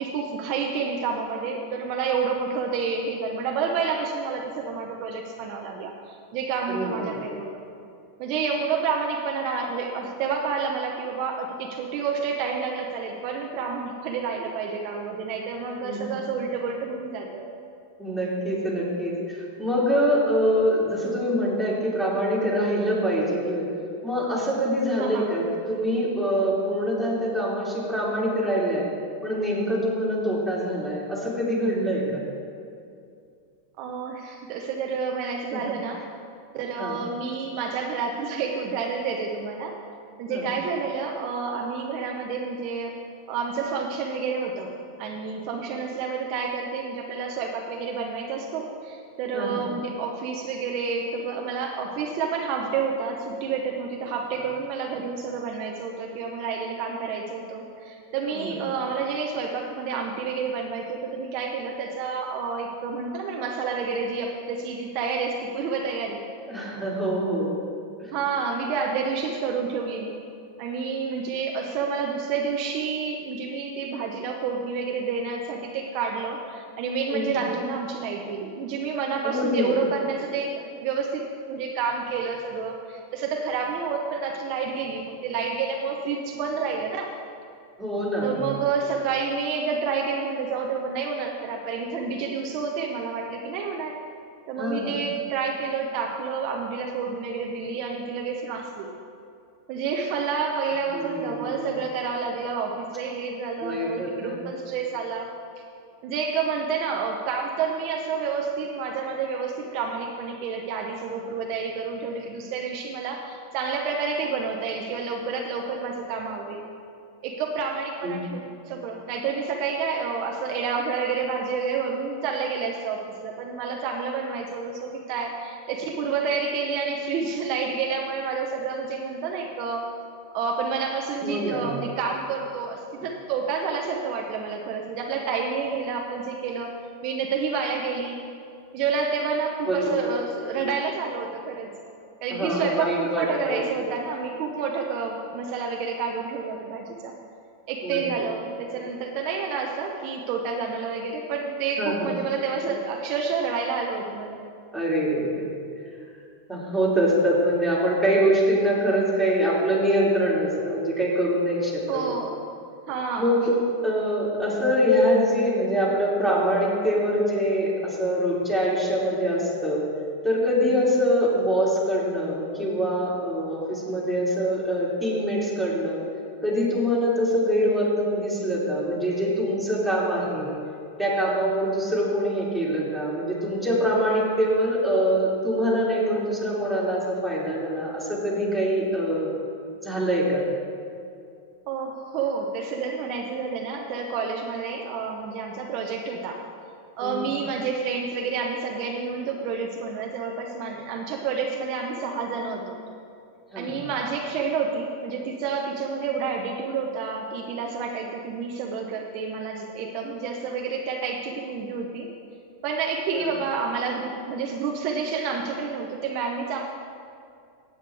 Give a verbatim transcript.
खूप घाई केली कामामध्ये, तर मला एवढं मोठं ते हे कर म्हणजे डबल पहिल्यापासून मला ते सगळं माझं प्रोजेक्ट्स बनावं लागल्या. जे काम होतं बरोबर. माझ्याकडे. म्हणजे एवढं प्रामाणिकपणे राहणार म्हणजे असं तेव्हा कळालं मला, की बाबा ठीक आहे छोटी गोष्ट आहे, टाईम लागला चालेल, पण प्रामाणिकपणे राहिलं पाहिजे कामामध्ये. नाहीतर मग हं, सगळं हं. असं उलटं-पुलटं होऊन जातं. नक्कीच, नक्कीच. मग अ, जसं तुम्ही म्हणतायत, की प्रामाणिक राहिलं पाहिजे म्हणून. मग असं कधी हां, झालंय हां. का, की तुम्ही अ, पूर्णतः त्या कामाशी प्रामाणिक राहिलाय, पण नेमका तुम्हाला तोटा झालाय, असं कधी घडलंय का? अ, तसं जर अ, म्हणायचं झालं ना, तर हां, अ, मी माझ्या घरातलं एक उदाहरण देते तुम्हाला. म्हणजे हां. काय झालेलं अ, आम्ही घरामध्ये म्हणजे अ, आमचं फंक्शन वगैरे होतं आणि फंक्शन असल्यावर काय करते म्हणजे आपल्याला स्वयंपाक वगैरे बनवायचा असतो. तर हां, अ, हां. म्हणजे ऑफिस वगैरे सगळं मला ऑफिसला पण हाल्फ डे होता. सुट्टी भेटत नव्हती, तर हाल्फ डे करून मला घरी येऊन सगळं बनवायचं होतं किंवा मग राहिलेलं काम करायचं होतं. तर मी अ, बरं. आम्हाला जे स्वयंपाकमध्ये आमटी वगैरे बनवायचं होतं, तर मी काय केलं त्याचा अ, एक म्हणतो ना आपण मसाला वगैरे जी आप त्याची जी तयारी असते पूर्वतयारी हो, हो. हां, मी ती आदल्या दिवशीच करून ठेवलेली आणि म्हणजे असं मला दुसऱ्या दिवशी म्हणजे मी ते भाजीला फोडणी वगैरे देण्यासाठी ते काढलं आणि मेन हं, म्हणजे हं. रात्री ना आमची लाईट गेली. म्हणजे मी मनापासून अरे! तेवढं करण्याचं ते व्यवस्थित म्हणजे काम केलं सगळं. तसं तर खराब नाही होत, पण रात्री लाईट गेली. मग ते लाईट गेल्यामुळं फ्रिज बंद राहिलं ना. हो ना. तर मग अ, सकाळी मी एकदा ट्राय केलं म्हटलं जाऊ दे बाबा नाही होणार खराब कारण की थंडीचे दिवस होते. मला वाटलं की नाही होणार. तर मग हां, मी ते हां. ट्राय केलं, टाकलं, आमटीला फोडणी वगैरे दिली आणि ती लगेच नासली. म्हणजे मला पहिल्यापासून डबल हं. सगळं करावं लागलं. ऑफिसलाही लेट झालं, डबल तिकडून वाईटच. पण स्ट्रेस आला. म्हणजे एक म्हणते ना अ, काम तर मी असं व्यवस्थित माझ्या माझ्या व्यवस्थित प्रामाणिकपणे केलं, की आधी सगळं पूर्वतयारी करून ठेवलं, की दुसऱ्या दिवशी मला चांगल्या प्रकारे ते बनवता येईल किंवा लवकरात लवकर माझं काम आवरेल. एक प्रामाणिकपणा ठेवून सगळं. नाहीतर मी सकाळी काय अ, असं एडा-वाकडा वगैरे भाजी वगैरे बनवून चालले गेले असते ऑफिसला. पण मला चांगलं बनवायचं होतं. सो मी त्या त्याची पूर्वतयारी केली आणि फ्रिज लाईट गेल्यामुळे माझं सगळं म्हणजे म्हणतो ना एक अ, अ, आपण मनापासून जी हो अ, ना. म्हणजे काम करतो असं तिथं तोटा झाल्यासारखं वाटलं मला खरंच. म्हणजे आपला टाईमही गेला, आपण जे केलं, मेहनतही वाया गेली. म्हणजे मला तेव्हा ना खूप असं बरोबर. अ, स रडायलाच आलं होतं खरंच. कारण की हां, स्वयंपाक वाईट खूप मोठा वाटलं करायचा असेल. होता ना. मी खूप मोठा क मसाला वगैरे काढून ठेवला होता भाजीचा. एक ते बरोबर. झालं. त्याच्यानंतर तर नाही मला असं की तोटा जाणवला वगैरे, पण ते हां, खूप म्हणजे हां. मला तेव्हा असं अक्षरशः रडायला आलं होतं मला. अरे रे रे! होत असतात म्हणजे आपण काही गोष्टींना खरंच काही आपलं नियंत्रण नसतं म्हणजे काही करू नाही हो. शकत. हां. मग अ, असं ह्या जे म्हणजे आपलं प्रामाणिकतेवर जे असं रोजच्या आयुष्यामध्ये असतं, तर कधी असं बॉसकडनं किंवा अ, ऑफिसमध्ये असं अ, टीममेट्सकडनं कधी तुम्हाला तसं गैरवर्तन दिसलं का? म्हणजे जे तुमचं काम आहे, त्या कामावर दुसरं कोणी हे केलं का? म्हणजे तुमच्या प्रामाणिकतेवर अ, तुम्हाला नाही पण दुसऱ्या कोणाला असा फायदा झाला, असं कधी काही अ, झालंय का? अ, हो. तसं जर म्हणायचं झालं ना, तर कॉलेजमध्ये अ, म्हणजे आमचा प्रोजेक्ट होता. अ, हं, मी, हं. माझे फ्रेंड्स वगैरे आम्ही सगळ्यांनी मिळून तो प्रोजेक्ट बनवला. जवळपास माझ आमच्या प्रोजेक्ट्समध्ये आम्ही सहा जण होतो. हां, आणि हां. माझी एक फ्रेंड होती, म्हणजे तिचा तिच्यामध्ये एवढा ॲटिट्यूड होता, की तिला असं वाटायचं, की मी सगळं करते, मलाच येतं, म्हणजे असं वगैरे त्या टाईपची ती मुलगी होती. पण एक ठीक आहे बरं. बाबा, आम्हाला ग्रुप म्हणजे ग्रुप सजेशन आमच्याकडे नव्हतं. ते मॅमनीच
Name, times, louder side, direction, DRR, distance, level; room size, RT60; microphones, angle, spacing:
voice 1, 0.0-7.6 8.2-17.5 25.0-25.3 33.8-36.0 36.5-39.7 40.2-42.9 43.3-66.2 68.1-70.1 70.6-87.1 88.2-94.0 94.5-98.9 99.7-105.3 106.0-116.6 117.2-129.9 130.3-136.7 137.0-138.2 138.7-141.7 142.2-147.1 147.7-154.4 161.9-162.4 162.9-163.3 191.7-196.4 197.0-202.8 203.6-212.1 212.6-216.6, right 5 dB, 50° right, 1 dB, 0.9 m, -29 dB
voice 2, 6.7-7.0 15.8-16.0 18.0-23.7 24.0-28.9 29.2-32.2 35.5-35.6 36.8-37.0 40.3-40.5 49.3-49.6 58.3-58.6 66.5-67.5 77.1-77.3 79.2-79.8 87.8-88.4 94.6-95.0 100.9-101.7 103.6-104.3 118.0-118.2 131.2-131.7 139.7-140.1 142.3-143.6 147.8-148.0 151.8-152.1 154.7-155.4 156.5-162.0 163.2-163.5 163.8-169.8 170.2-176.0 176.4-180.5 181.0-189.3 189.8-190.4 197.0-197.2 203.5-203.7 213.1-213.3, equal, ahead, -7 dB, 3.1 m, -24 dB
15.5 x 8.8 x 3.5 m, 2.4 s
supercardioid pair, 145°, 0 cm